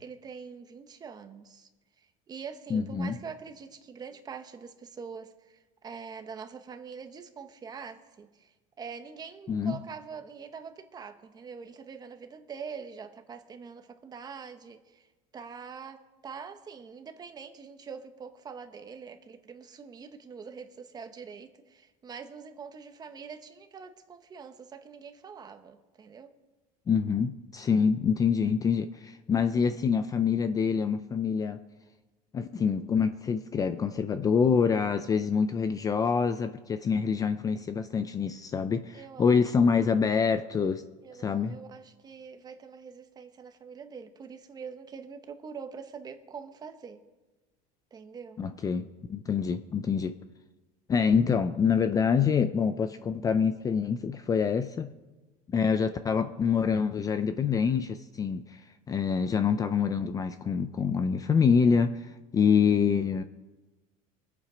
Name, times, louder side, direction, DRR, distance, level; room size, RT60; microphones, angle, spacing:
voice 1, 0.0-1.7 2.0-15.1 15.3-26.3 38.9-39.4 41.0-47.0 47.9-48.4, right 6 dB, 25° right, 8 dB, 1.1 m, -44 dB
voice 2, 2.7-3.2 9.5-9.8 26.9-31.6 32.3-40.8 41.1-41.6 48.4-50.1 50.9-54.9 55.5-58.6 58.9-63.2, left 6 dB, 20° left, 10 dB, 0.5 m, -26 dB
23.0 x 8.5 x 5.1 m, 1.2 s
cardioid pair, 145°, 17 cm